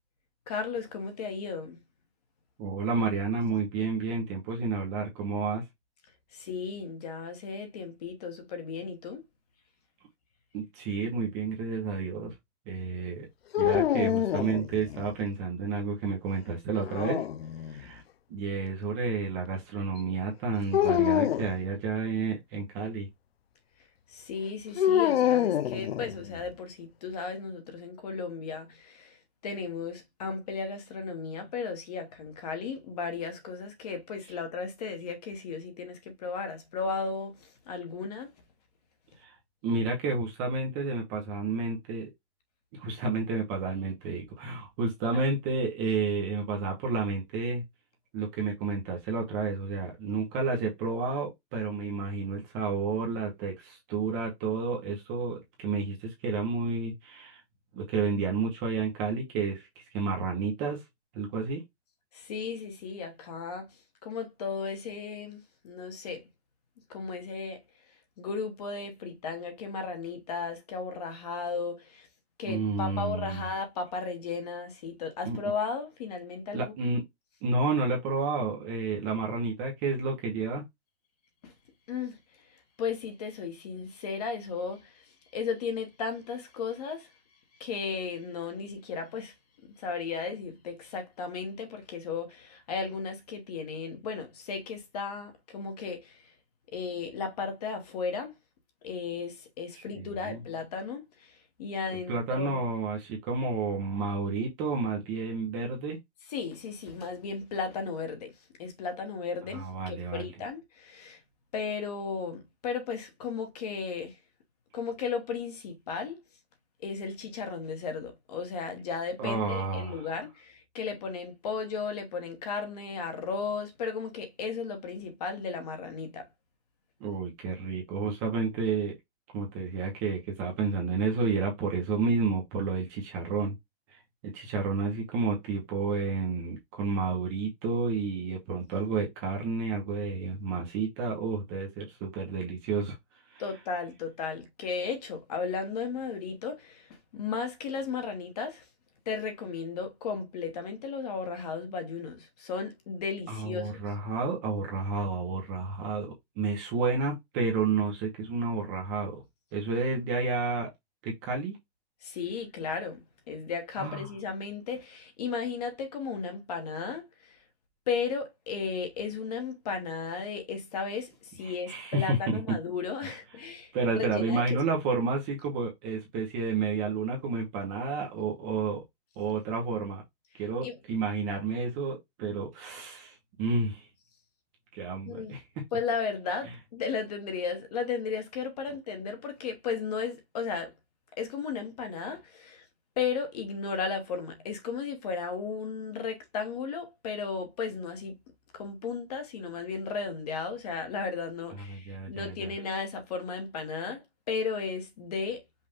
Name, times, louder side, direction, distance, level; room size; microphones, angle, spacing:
voice 1, 0.5-1.8 6.3-9.2 24.1-29.2 29.4-38.3 45.1-45.2 62.1-63.7 64.0-66.2 66.9-67.6 68.2-72.1 72.4-76.7 81.4-81.5 81.9-82.2 82.8-84.9 85.3-87.1 87.6-89.3 89.8-96.2 96.7-98.3 98.8-101.3 101.6-102.7 106.3-108.3 108.6-111.2 111.5-114.2 114.7-116.2 116.8-126.3 143.4-148.6 149.1-153.8 162.0-167.4 167.9-174.6 180.6-180.7 185.0-185.4 185.7-190.7 191.2-192.6 193.0-198.1 198.5-205.4, left 5 dB, 35° left, 1.1 m, -35 dB
voice 2, 2.6-5.6 10.5-12.3 12.7-13.3 13.6-17.2 17.7-18.0 18.3-23.1 39.2-39.3 39.6-42.1 42.7-47.6 48.1-57.4 57.7-59.7 59.9-60.8 61.1-61.6 72.5-73.4 75.2-75.4 76.5-77.0 77.4-80.6 99.9-100.4 101.9-106.0 109.5-110.3 119.2-120.1 127.0-129.0 129.3-133.5 133.9-143.0 143.3-143.4 153.3-159.2 159.5-160.7 161.0-161.6 163.8-164.1 171.5-172.6 173.0-173.1 173.7-178.8 179.2-180.0 180.4-183.9 184.7-185.4 201.7-202.5, right 4 dB, 15° right, 0.8 m, -30 dB
sound 1, 13.5-15.1 16.7-17.9 20.7-21.5 24.8-26.4, left 11 dB, 65° left, 0.6 m, -26 dB
5.5 x 2.4 x 3.5 m
hypercardioid pair, 175°, 33 cm